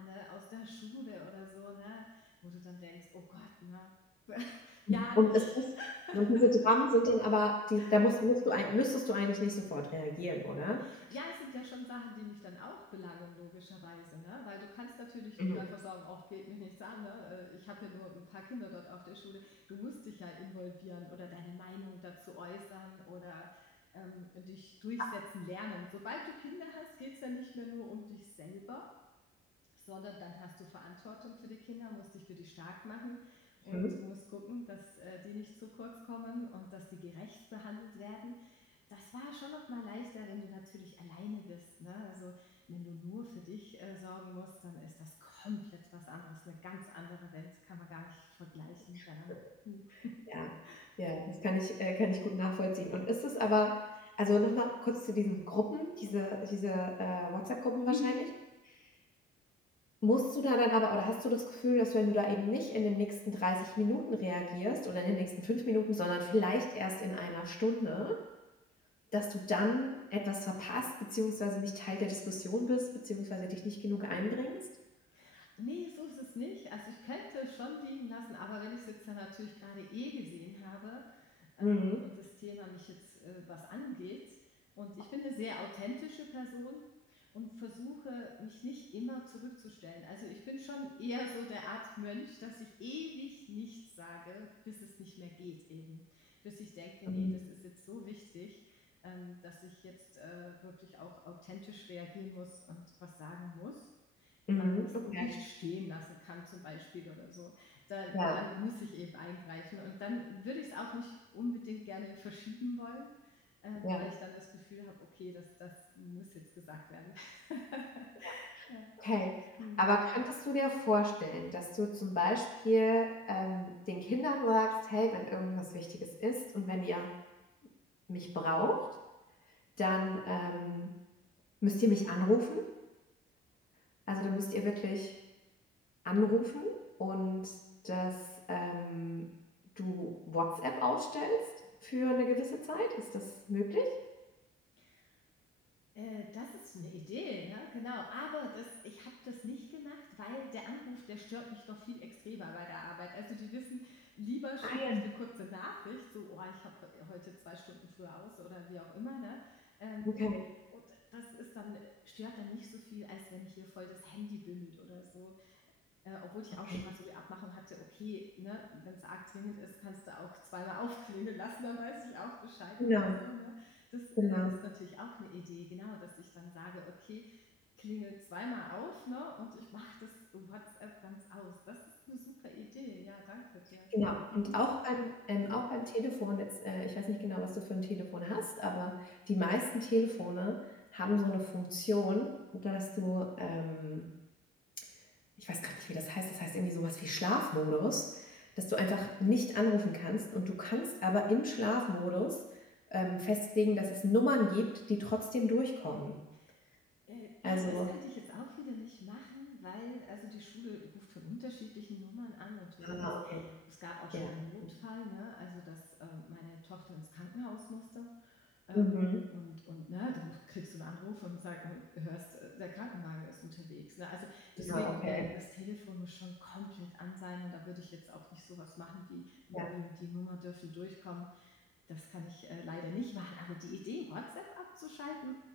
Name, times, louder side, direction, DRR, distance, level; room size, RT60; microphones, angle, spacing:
voice 1, 0.0-3.9 4.3-6.4 7.8-7.9 10.8-28.9 29.9-49.4 49.6-50.2 50.6-50.9 57.9-58.2 75.1-103.9 104.2-104.8 105.0-118.9 119.6-119.8 144.8-145.1 145.9-160.2 160.7-165.6 166.0-177.5 177.8-181.8 182.1-183.9 184.3-184.6 185.4-185.5 206.3-206.6 207.1-231.6 231.9-235.3, left 4 dB, 70° left, 1 dB, 0.7 m, -46 dB
voice 2, 4.9-5.3 6.1-10.8 15.4-15.6 33.7-33.9 48.9-49.1 50.3-50.5 51.0-53.7 54.2-58.2 60.0-68.2 69.1-70.8 71.1-74.6 81.6-82.0 97.1-97.4 104.5-104.9 105.1-105.3 108.1-108.4 113.8-114.1 119.0-119.3 119.8-127.1 128.1-128.8 129.8-130.9 131.6-132.6 134.1-135.1 136.0-137.5 137.8-138.1 138.5-139.2 139.8-141.4 141.8-143.2 143.5-143.9 154.6-155.0 160.1-160.4 166.7-166.8 172.8-173.2 174.2-174.5 183.9-190.5 190.9-192.3 192.6-194.0 195.4-202.3 202.9-206.2 207.4-207.9 212.8-213.4 214.1-214.3 218.7-219.2 224.6-225.2 229.5-229.7, left 2 dB, 45° left, 0 dB, 1.5 m, -32 dB
11.0 x 4.5 x 2.6 m, 1.0 s
cardioid pair, 90°, 20 cm